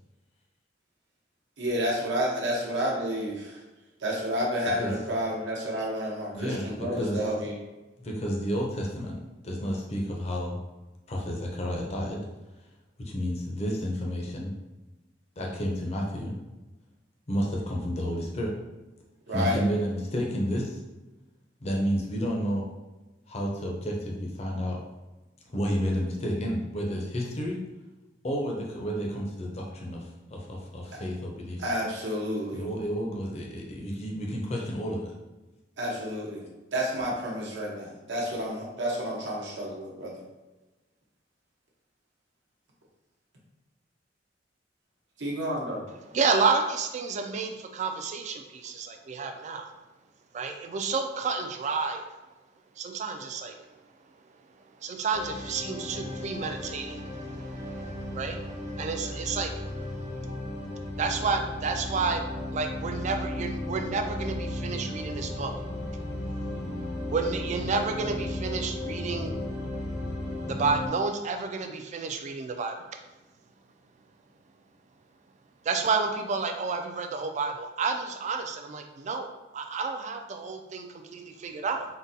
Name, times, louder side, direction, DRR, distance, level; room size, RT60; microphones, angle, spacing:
voice 1, 1.6-3.6 4.0-7.6 19.3-19.6 30.9-31.0 31.6-32.7 35.8-40.2 45.2-45.9, equal, 75° right, -3 dB, 0.9 m, -30 dB
voice 2, 6.3-7.2 8.0-10.6 11.1-12.2 13.0-14.5 15.4-16.4 17.3-18.5 19.3-20.8 21.6-22.6 23.3-24.8 25.5-27.6 28.2-31.6 32.5-35.1, equal, 35° left, -1 dB, 0.6 m, -31 dB
voice 3, 46.1-49.7 50.3-52.0 52.8-53.5 54.8-58.4 58.8-59.7 61.0-62.2 62.5-65.5 67.1-69.3 70.5-72.8 75.6-79.3 79.5-81.9, right 4 dB, 40° right, 5 dB, 0.3 m, -30 dB
sound 1, 55.1-70.9, left 1 dB, 70° left, 0.9 m, -35 dB
3.8 x 2.2 x 2.7 m, 1.1 s
head